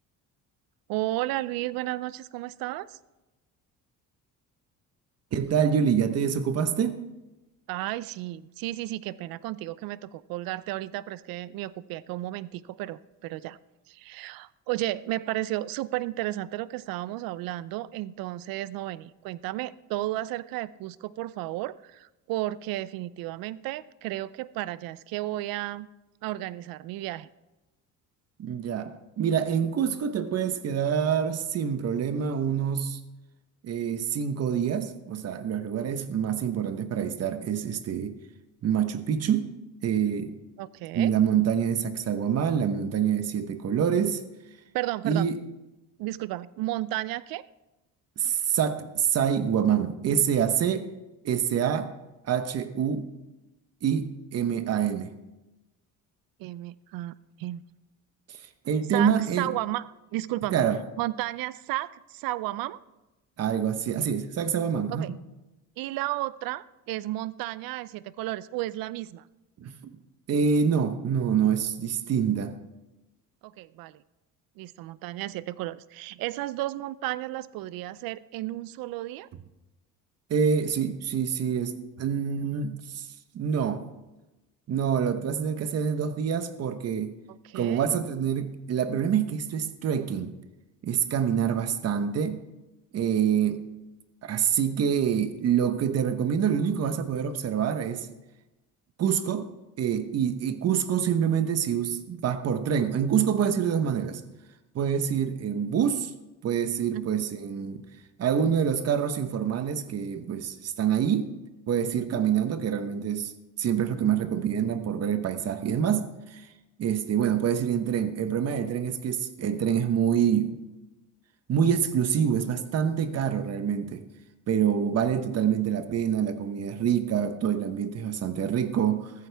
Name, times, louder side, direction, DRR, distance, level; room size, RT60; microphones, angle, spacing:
voice 1, 0.9-3.0 7.7-13.6 13.9-25.9 26.2-27.3 40.6-41.1 44.7-45.3 46.0-47.4 56.4-57.6 58.9-60.7 61.0-62.8 64.9-65.1 65.8-69.2 73.4-74.0 74.6-79.3 87.3-87.9 106.9-107.2, right 16 dB, 85° right, 18 dB, 0.6 m, -33 dB
voice 2, 5.3-7.0 28.4-33.0 33.6-38.2 38.6-39.5 39.8-40.4 40.9-44.2 45.0-45.3 48.2-50.9 51.2-51.9 52.3-53.1 53.8-55.1 58.7-59.5 60.5-60.8 63.4-65.1 69.6-69.8 70.3-72.5 80.3-81.7 82.0-83.1 83.3-83.9 84.7-87.1 87.5-90.4 90.8-92.4 92.9-93.6 94.2-98.1 99.0-99.5 99.8-104.2 104.7-106.1 106.4-107.8 108.2-111.3 111.7-113.3 113.6-116.4 116.8-120.6 121.5-124.0 124.5-129.1, right 8 dB, 45° right, 10 dB, 1.1 m, -26 dB
14.5 x 14.0 x 3.5 m, 1.0 s
cardioid pair, 125°, 34 cm